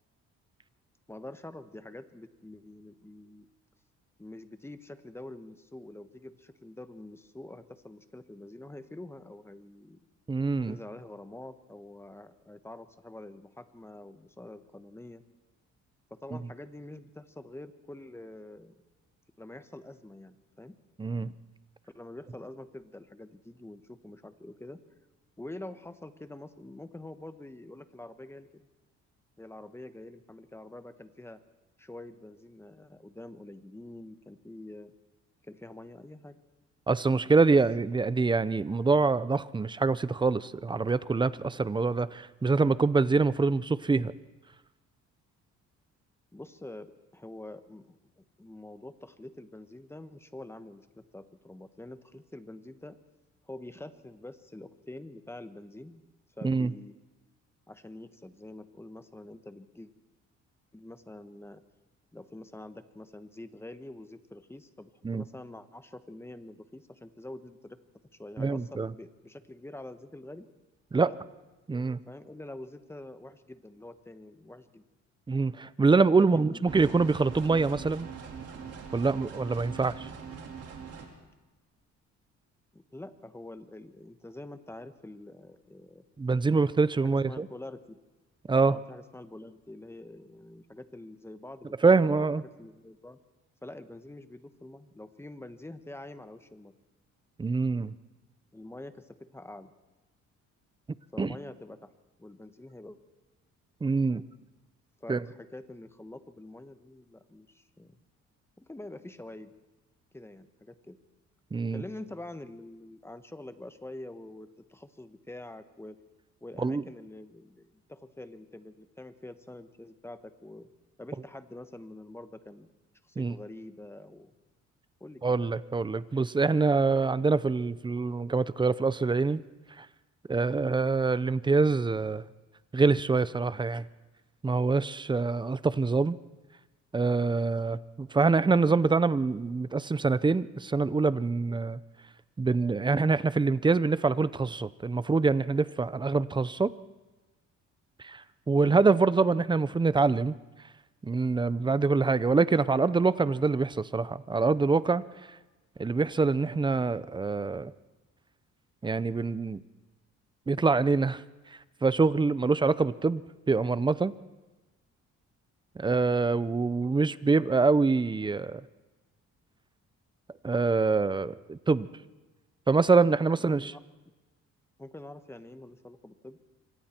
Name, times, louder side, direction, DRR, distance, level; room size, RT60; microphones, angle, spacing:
voice 1, 1.1-3.5 4.2-10.0 10.7-15.2 16.1-18.7 19.4-20.8 21.9-24.8 25.4-28.7 29.4-31.4 31.8-34.9 35.4-36.4 46.3-53.0 53.5-56.1 56.4-56.9 57.7-59.9 60.7-61.6 62.1-67.8 68.2-70.5 71.0-71.1 72.1-74.8 76.1-76.6 82.7-86.0 87.0-88.0 88.6-93.2 93.6-96.7 98.5-99.7 101.1-101.9 102.2-103.0 104.1-104.2 105.0-108.0 108.6-109.5 110.1-111.0 111.7-116.0 116.4-120.7 121.0-122.7 123.0-124.3 125.0-125.4 173.3-173.8 174.8-176.4, left 1 dB, 10° left, 10 dB, 1.2 m, -46 dB
voice 2, 10.3-10.8 21.0-21.3 36.9-44.1 56.4-56.7 65.0-65.2 68.4-68.9 70.9-71.1 71.7-72.0 75.3-78.1 78.9-80.1 86.2-87.5 88.5-88.8 91.8-92.4 97.4-97.9 101.2-101.3 103.8-104.2 105.1-105.2 111.5-111.8 116.6-116.8 123.2-123.3 125.2-129.4 129.8-129.9 130.3-132.2 132.7-133.9 134.4-136.2 136.9-141.8 142.4-146.7 148.0-150.3 151.0-155.4 155.8-157.7 158.8-159.6 160.5-161.2 161.8-163.2 163.5-164.1 165.8-168.6 170.4-171.9 172.7-173.7, right 4 dB, 15° right, 17 dB, 0.6 m, -25 dB
sound 1, 76.7-81.1, right 6 dB, 55° right, 4.2 m, -42 dB
27.0 x 24.5 x 4.4 m, 1.1 s
cardioid pair, 125°, 29 cm